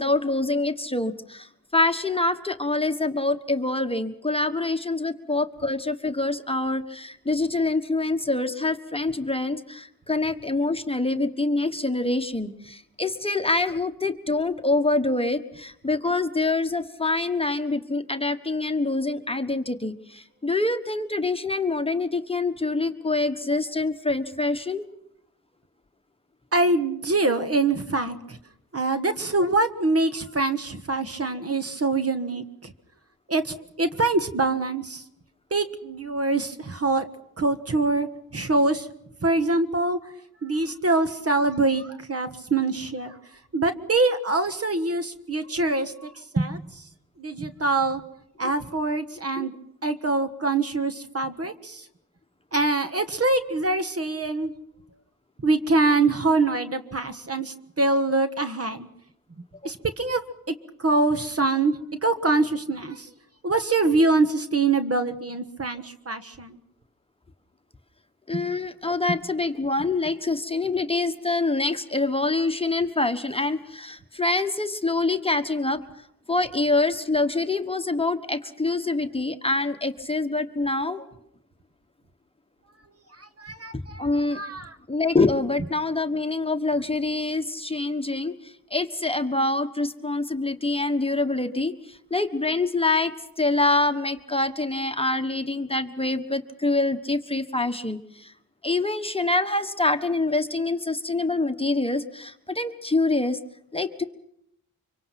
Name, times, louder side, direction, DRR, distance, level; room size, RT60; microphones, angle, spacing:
voice 1, 0.0-24.8 49.3-49.5 59.6-59.7 68.3-75.8 76.3-81.1 83.7-84.4 84.9-98.3 98.6-103.4 103.7-104.0, left 2 dB, 15° left, 7 dB, 1.4 m, -25 dB
voice 2, 26.5-28.4 28.7-32.7 33.3-35.0 35.5-37.0 37.4-38.1 38.3-38.9 39.2-40.0 40.4-43.2 43.5-46.8 47.2-48.0 48.4-49.5 49.8-51.8 52.5-54.5 55.4-58.9 59.6-60.2 60.8-61.7 62.0-63.1 63.4-66.6 68.3-68.4 83.4-84.1 84.3-84.7, right 3 dB, 40° right, 9 dB, 1.4 m, -24 dB
25.0 x 24.0 x 5.9 m, 0.73 s
cardioid pair, 70°, 35 cm